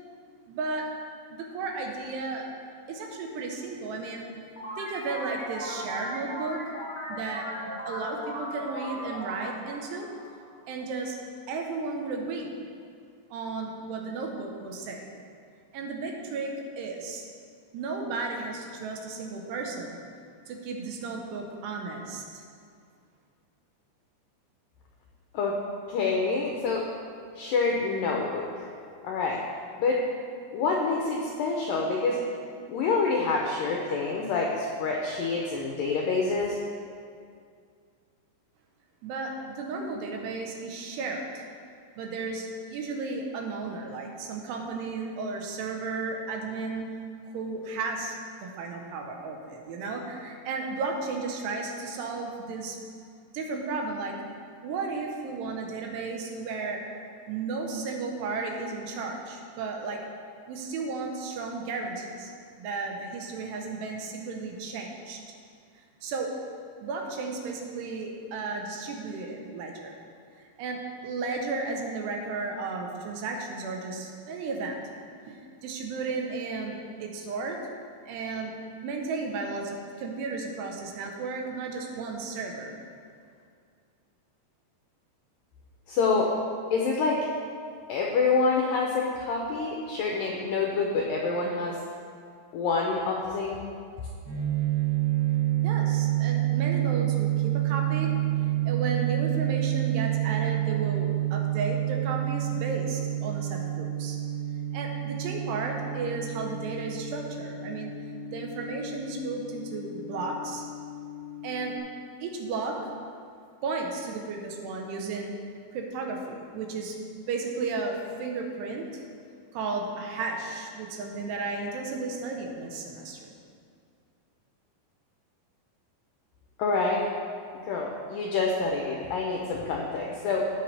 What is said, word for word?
But the core idea is actually pretty simple. I mean, think of it like this shared notebook that a lot of people can read and write into, and just everyone would agree on what the notebook will say. And the big trick is nobody has to trust a single person to keep this notebook honest. Okay, so shared notebook. All right, but what makes it special? Because we already have shared things like spreadsheets and databases. But the normal database is shared. But there's usually an owner, like some company or server admin who has the final power of it, you know? And blockchain just tries to solve this different problem, like what if we want a database where no single party is in charge, but like we still want strong guarantees that the history hasn't been secretly changed. So blockchain is basically a distributed ledger. And ledger as in the record of transactions or just any event. Distributed and it's stored and maintained by lots of computers across this network, not just one server. So is it like everyone has a copy, shared no- notebook, but everyone has one of the same? Yes, and many nodes will keep a copy, and when new information gets added, they will update their copies based on the set rules. And the chain part is how the data is structured. I mean, the information is grouped into blocks, and each block points to the previous one using cryptography, which is basically a fingerprint called a hash, which is something that I intensively studied this semester. Alright, girl, you just studied it. I need some context. So,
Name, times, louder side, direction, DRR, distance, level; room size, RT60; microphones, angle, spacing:
voice 1, 0.5-0.9 1.3-2.5 2.9-4.2 4.8-6.6 7.1-10.1 10.7-11.2 11.5-12.5 13.3-15.1 15.7-17.2 17.7-20.0 20.5-22.4 39.0-41.3 42.0-46.9 47.3-48.2 48.4-52.8 53.3-54.2 54.6-56.8 57.3-60.0 60.5-62.3 62.6-65.2 66.0-66.3 66.8-69.9 70.4-74.8 75.3-75.4 75.6-77.6 78.1-78.5 78.8-82.8 95.6-98.1 98.6-104.2 104.7-107.9 108.3-110.6 111.4-111.8 112.2-112.9 113.6-115.3 115.7-117.0 117.3-119.0 119.5-123.3, right 3 dB, 80° right, 1 dB, 3.1 m, -34 dB
sound 1, 4.5-10.8, equal, 25° left, 0.8 m, -38 dB
voice 2, 25.9-26.9 27.4-28.7 29.0-29.4 29.8-30.0 30.5-32.2 32.7-36.6 85.9-86.3 86.7-87.3 87.9-91.8 92.5-93.6 126.6-127.1 127.5-130.5, left 4 dB, 85° left, -1 dB, 2.0 m, -27 dB
sound 2, 94.3-111.8, right 13 dB, 50° right, 1.7 m, -29 dB
17.0 x 6.0 x 3.3 m, 2.3 s
omnidirectional pair, 4.9 m